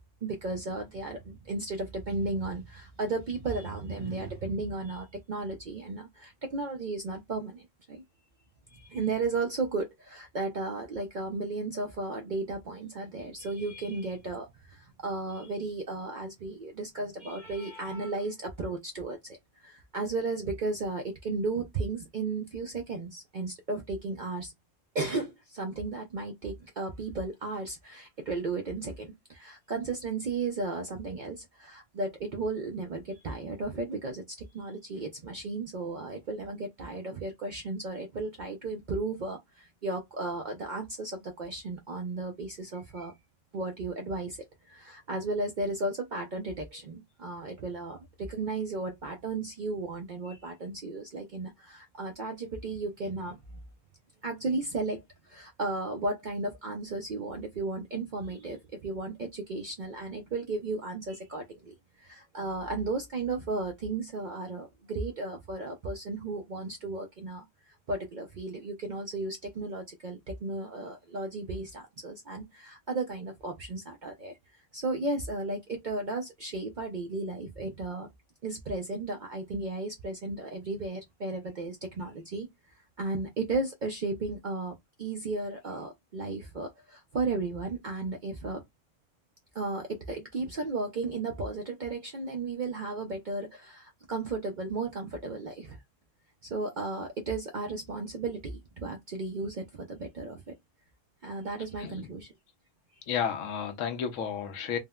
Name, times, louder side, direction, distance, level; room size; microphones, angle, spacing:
voice 1, 0.2-8.0 8.7-24.5 24.9-43.1 43.5-44.4 44.7-53.4 54.2-67.5 67.9-74.3 74.7-78.1 78.4-82.5 83.0-88.6 89.5-95.8 96.4-100.4 101.2-102.3, right 3 dB, 60° right, 0.5 m, -34 dB
voice 2, 103.1-104.8, left 7 dB, 80° left, 1.0 m, -32 dB
3.4 x 2.0 x 2.2 m
omnidirectional pair, 1.3 m